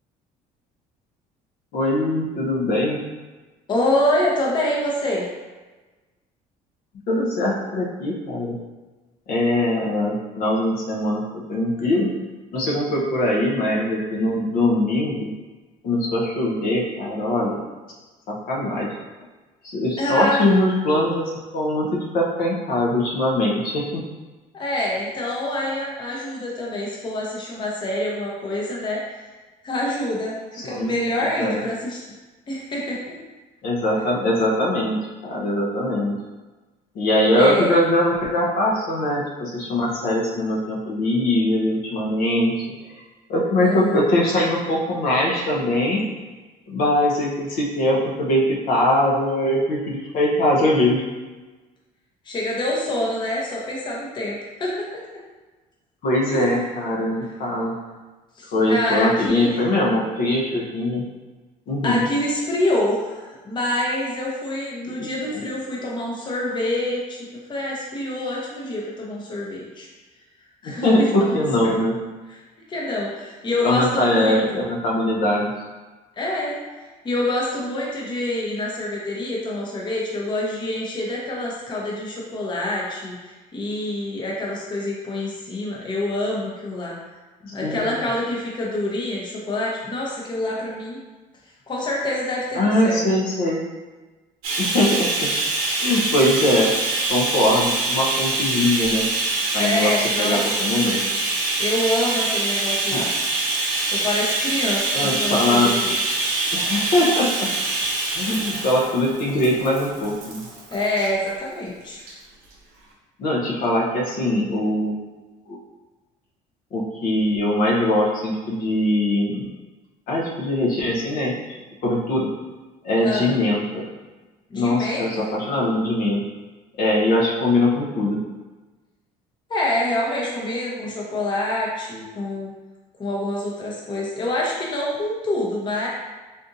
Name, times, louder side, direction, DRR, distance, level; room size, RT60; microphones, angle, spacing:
voice 1, 1.7-3.0 7.1-8.6 9.3-11.2 11.5-12.1 12.5-15.3 15.8-17.6 18.3-18.9 19.6-24.0 30.6-31.0 31.4-31.6 33.6-36.1 36.9-42.5 43.3-46.0 46.7-51.0 56.0-57.7 58.5-61.0 61.7-62.0 65.0-65.1 70.6-71.9 73.6-75.5 87.6-87.8 92.5-93.6 94.6-95.3 95.8-96.7 97.1-99.1 99.5-99.9 100.2-101.0 102.9-103.0 104.9-105.8 106.5-107.5 108.1-110.4 113.2-115.0 115.5-115.6 116.7-119.5 120.1-121.3 121.8-122.3 122.8-123.8 124.5-126.2 126.8-128.2, left 1 dB, 65° left, -3 dB, 0.7 m, -21 dB
voice 2, 3.7-5.2 20.0-20.4 24.5-29.3 29.6-30.4 30.6-32.0 32.5-33.2 37.3-37.8 43.6-44.0 52.2-54.9 56.3-56.6 58.4-59.6 61.8-69.9 70.6-71.4 71.6-71.7 72.7-74.4 76.2-76.6 77.0-87.0 87.4-91.0 91.7-93.0 99.6-100.7 101.6-103.1 103.9-106.0 110.7-112.0 123.0-123.3 124.5-125.3 129.5-132.5 133.0-135.9, left 1 dB, 30° left, -3 dB, 0.8 m, -26 dB
Bathtub (filling or washing), 94.4-111.1 112.0-112.1 112.5-112.6, right 2 dB, 85° right, 0.8 m, -24 dB
3.7 x 2.6 x 2.6 m, 1.2 s
cardioid pair, 110°, 16 cm